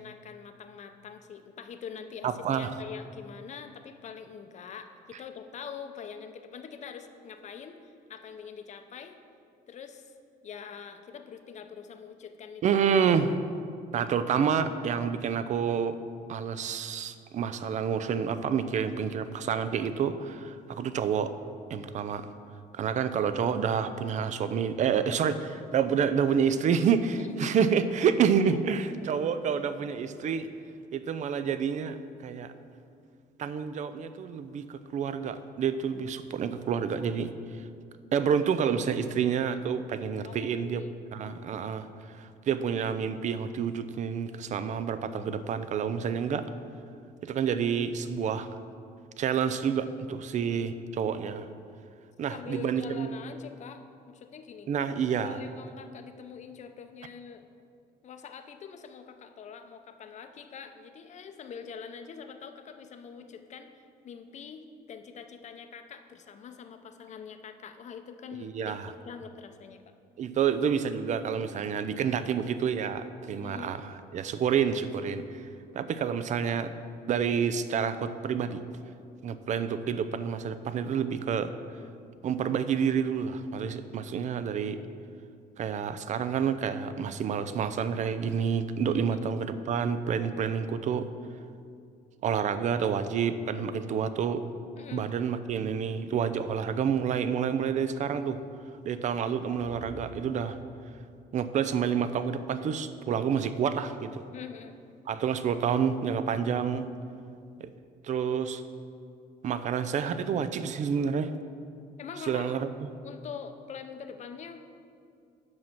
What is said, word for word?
akan matang-matang sih. Entah itu nanti aslinya Apa kayak gimana, tapi paling enggak kita udah tahu bayangan ke depan tuh kita harus ngapain, apa yang ingin dicapai, terus ya kita beru- tinggal berusaha mewujudkan itu aja. Mm-mm. Nah, terutama yang bikin aku males masalah ngurusin apa mikirin pikiran pasangan kayak gitu, aku tuh cowok yang pertama. Karena kan kalau cowok udah punya suami, eh, eh, sorry, udah, udah, udah punya istri, cowok kalau udah punya istri itu malah jadinya kayak tanggung jawabnya tuh lebih ke keluarga, dia tuh lebih supportnya ke keluarga. Jadi ya beruntung kalau misalnya istrinya tuh pengen ngertiin dia, ah, ah, ah, dia punya mimpi yang harus diwujudin selama berapa tahun ke depan. Kalau misalnya enggak, itu kan jadi sebuah challenge juga untuk si cowoknya. Nah, Tapi dibandingkan, jalan aja kak, maksudnya gini, nah iya, kalau emang kakak ditemuin jodohnya mau saat itu masa mau kakak tolak, mau kapan lagi kak? Jadi eh sambil jalan aja siapa tahu kakak bisa mewujudkan mimpi dan cita-citanya kakak bersama sama pasangannya kakak. Wah itu kan iya, nikmat banget rasanya kak. itu itu bisa juga kalau misalnya dikendaki begitu ya terima, ah, ya syukurin syukurin. Tapi kalau misalnya dari secara aku pribadi ngeplan untuk kehidupan masa depan itu lebih ke memperbaiki diri dulu lah. Maksud- maksudnya dari kayak sekarang kan kayak masih males-malesan kayak gini untuk lima tahun ke depan. Planning-planningku tuh olahraga atau wajib kan, makin tua tuh badan makin ini, itu wajib olahraga mulai mulai mulai dari sekarang tuh. Dari tahun lalu temen olahraga itu udah ngeplan sampai lima tahun ke depan, terus tulangku masih kuat lah gitu. Atau nggak sepuluh tahun jangka panjang. Terus makanan sehat itu wajib sih sebenarnya. Emang Sudah kakak olahraga. untuk plan ke depannya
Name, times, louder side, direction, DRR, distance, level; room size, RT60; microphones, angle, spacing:
voice 1, 0.0-9.2 9.7-10.1 10.4-13.0 27.2-27.6 28.5-29.0 40.2-41.3 52.3-54.7 55.1-57.4 58.0-69.9 73.2-73.8 89.1-89.3 94.7-95.1 104.3-104.8 112.0-112.5 113.0-114.6, left 6 dB, 45° left, 7 dB, 0.7 m, -44 dB
voice 2, 2.2-2.7 12.6-13.4 13.9-16.0 16.3-21.3 21.7-22.3 22.7-30.5 30.9-32.5 33.4-37.3 38.1-40.8 41.1-41.9 42.2-46.5 47.2-48.5 49.2-51.5 52.2-53.1 54.7-55.4 68.4-68.9 70.2-75.4 75.7-76.7 77.1-78.6 79.2-81.5 82.2-84.8 85.6-91.1 92.2-94.4 94.9-98.4 98.9-100.6 101.3-104.2 105.1-106.8 107.6-107.7 108.0-108.6 109.4-111.3 112.3-112.9, right 7 dB, 45° right, 12 dB, 0.5 m, -28 dB
sound 1, 99.6-102.7, right 1 dB, 90° right, 1.3 m, -51 dB
7.7 x 5.6 x 5.9 m, 2.4 s
cardioid pair, 110°, 17 cm